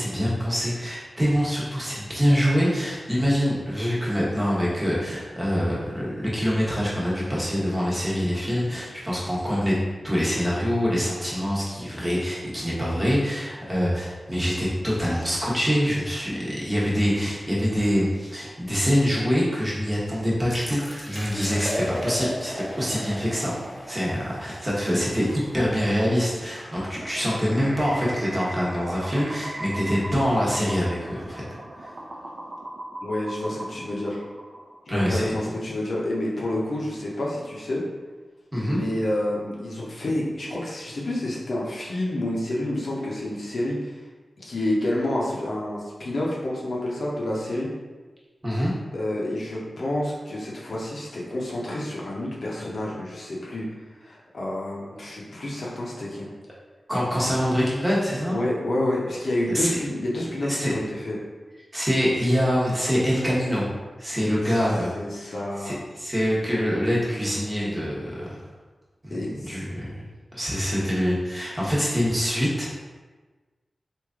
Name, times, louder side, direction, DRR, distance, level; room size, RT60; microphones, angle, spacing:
voice 1, 0.0-9.8 10.0-20.8 21.1-23.5 23.9-31.4 34.9-35.3 38.5-38.8 48.4-48.7 56.9-58.4 59.5-59.7 60.5-60.7 61.7-63.7 64.0-68.4 69.0-70.0 70.3-72.7, equal, 20° right, -6 dB, 1.1 m, -25 dB
sound 1, 20.5-26.0, equal, 20° left, 1.1 m, -34 dB
sound 2, 26.5-35.0, right 1 dB, 55° right, 0.7 m, -37 dB
voice 2, 33.0-34.2 34.9-37.8 38.6-43.9 44.4-47.7 48.9-53.6 54.0-56.3 58.3-61.2 64.2-64.6 64.9-65.8 69.1-69.6, left 1 dB, 70° left, -4 dB, 0.8 m, -29 dB
3.1 x 2.6 x 3.6 m, 1.3 s
wide cardioid pair, 75°, 0 cm